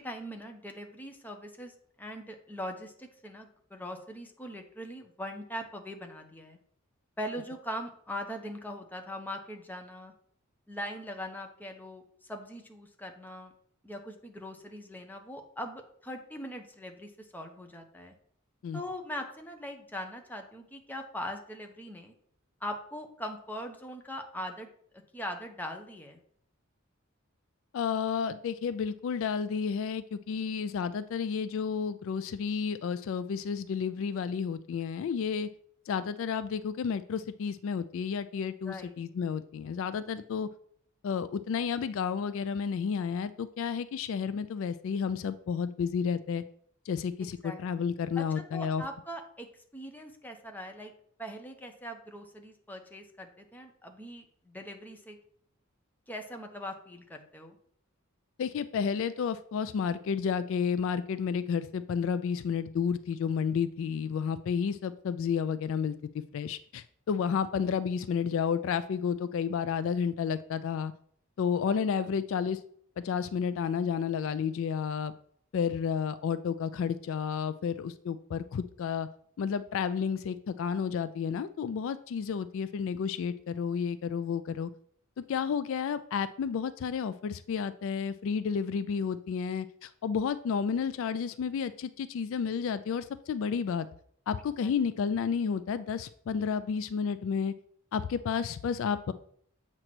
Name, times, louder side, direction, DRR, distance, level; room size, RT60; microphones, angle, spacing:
voice 1, 0.0-6.6 7.2-10.1 10.7-13.5 13.8-18.1 18.7-22.1 22.6-24.7 25.1-26.2 38.6-39.0 47.2-47.6 48.2-50.9 51.2-55.2 56.1-57.6 94.6-94.7, equal, 10° left, 4 dB, 0.8 m, -41 dB
voice 2, 27.7-35.5 35.9-40.5 41.0-46.4 46.9-48.8 58.4-66.0 66.3-70.9 71.4-72.6 73.0-75.1 75.5-79.1 79.4-84.7 85.3-93.9 94.3-97.5 97.9-99.1, left 6 dB, 65° left, 13 dB, 0.3 m, -31 dB
7.7 x 3.0 x 6.0 m, 0.64 s
head